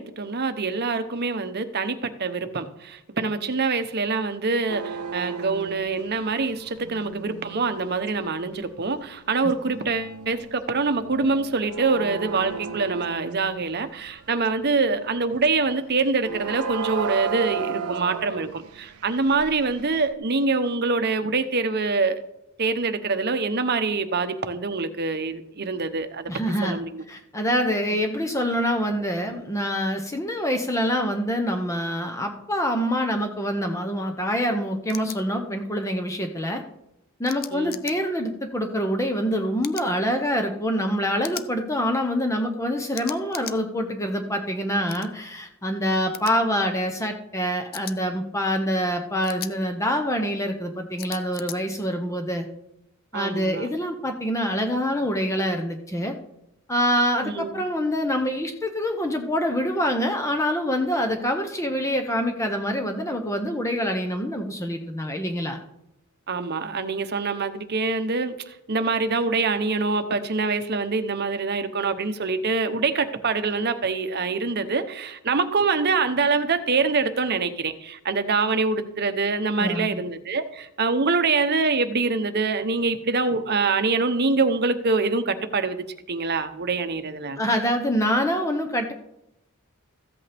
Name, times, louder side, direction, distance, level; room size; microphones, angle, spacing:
voice 1, 0.0-22.2 22.6-26.3 26.6-27.0 37.5-37.8 53.1-53.7 57.2-57.6 66.3-87.4, right 4 dB, 50° right, 0.9 m, -25 dB
sound 1, 4.7-8.1 8.7-8.9 9.5-14.9 15.4-15.7 16.2-20.1, right 6 dB, 90° right, 0.6 m, -35 dB
voice 2, 26.3-26.8 27.1-36.6 37.2-52.5 53.1-56.1 56.7-65.6 79.6-80.0 87.4-88.9, equal, 15° left, 0.8 m, -25 dB
sound 2, 34.9-35.2 37.3-37.9 39.6-39.9 41.2-41.5 42.9-43.6 44.9-45.1 46.1-46.3 47.7-48.0 49.2-49.5 51.0-51.6, left 11 dB, 45° left, 0.5 m, -37 dB
14.5 x 8.3 x 3.5 m
head